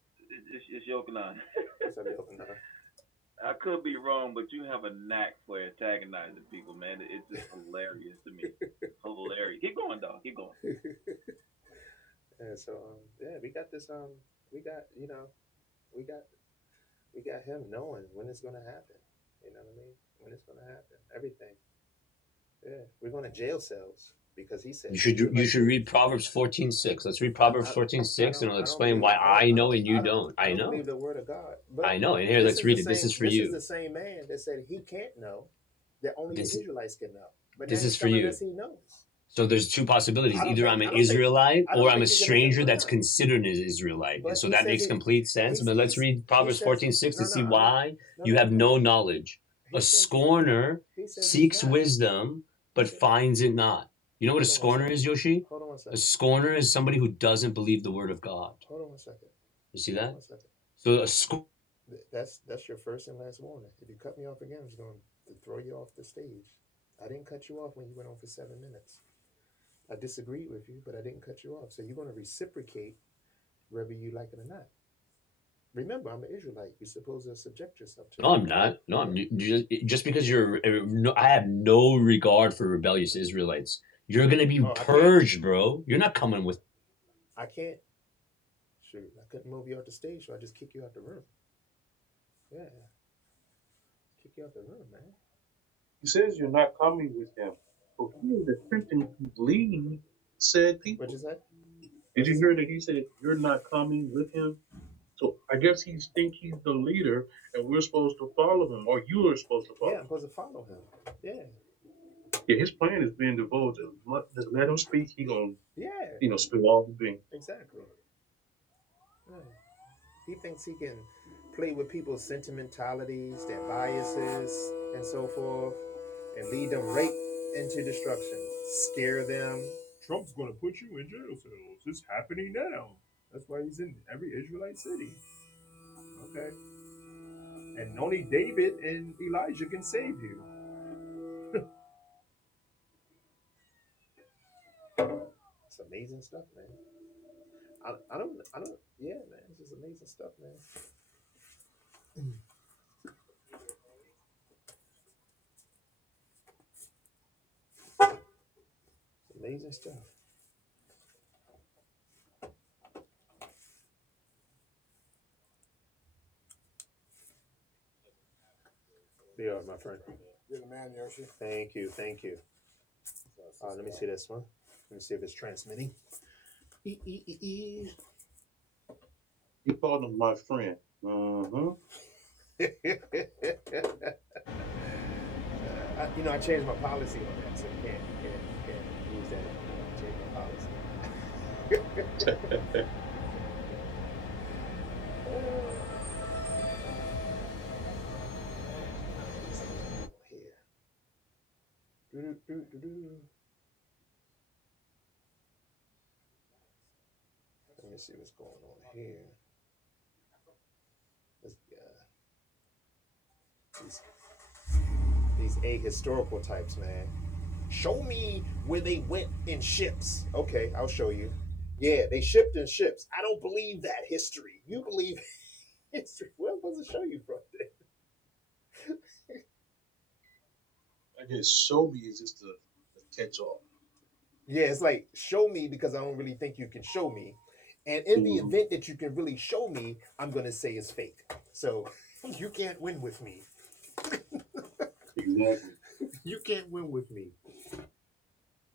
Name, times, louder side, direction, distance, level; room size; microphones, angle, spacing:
voice 1, 0.3-2.9 3.4-8.4 9.0-10.5, right 3 dB, 30° right, 0.7 m, -37 dB
voice 2, 10.6-11.1 11.7-12.0 12.4-14.2 14.5-15.3 15.9-16.2 17.1-18.8 19.4-19.9 20.2-20.8 21.1-21.5 22.6-24.1 24.5-25.8 27.4-27.7 28.2-30.1 30.4-31.9 32.3-35.5 36.0-37.3 37.6-39.0 40.3-41.2 41.7-42.9 44.1-44.9 45.5-46.0 46.4-46.8 47.1-47.7 48.2-48.8 49.7-50.1 51.0-51.8 54.5-54.7 55.5-55.9 58.7-59.1 59.9-60.4 61.9-65.0 65.3-66.5 67.0-69.0 69.9-72.9 73.7-74.6 75.7-77.9 79.0-79.2 80.3-80.4 84.4-85.1 87.4-87.7 88.8-91.2 92.5-92.8 94.4-95.1 98.1-98.3 99.0-99.1 101.0-102.5 104.7-104.9 109.8-111.6 111.8-112.5 113.4-113.9 115.8-116.5 117.3-117.9 119.3-133.0 133.3-142.0 144.6-145.3 145.8-150.9 151.4-151.5 152.1-152.4 153.5-153.9 157.8-158.2 159.3-160.0 162.4-162.5 163.4-163.5 169.4-172.4 173.4-174.4 174.9-175.9 176.3-176.5 176.8-178.0 181.9-182.3 182.6-184.4 184.7-185.4 185.6-190.6 191.0-192.0 194.4-194.8 195.2-197.5 199.4-200.5 202.1-203.2 207.8-209.3 211.4-212.0 213.7-227.6 228.7-229.4 234.5-244.7 245.0-245.1 245.4-245.7 246.1-247.9, left 1 dB, 10° left, 1.2 m, -36 dB
voice 3, 24.9-30.8 31.8-33.5 36.4-36.6 37.7-38.3 39.3-47.9 48.2-49.3 49.7-50.8 51.2-52.4 52.8-53.8 54.2-55.4 55.9-58.5 59.7-60.1 60.8-61.4 78.2-83.8 84.1-86.5, left 5 dB, 50° left, 0.7 m, -24 dB
voice 4, 96.0-97.5 98.0-100.0 100.4-101.0 102.2-104.5 105.2-107.2 107.5-110.0 112.5-115.5 116.2-117.2 179.8-180.7 181.0-181.7 192.3-192.8 231.3-232.5 233.1-233.6 238.2-238.5 245.2-245.7, right 6 dB, 90° right, 0.8 m, -27 dB
sound 1, 184.5-200.1, left 2 dB, 90° left, 1.0 m, -37 dB
2.7 x 2.6 x 2.7 m
cardioid pair, 90°, 20 cm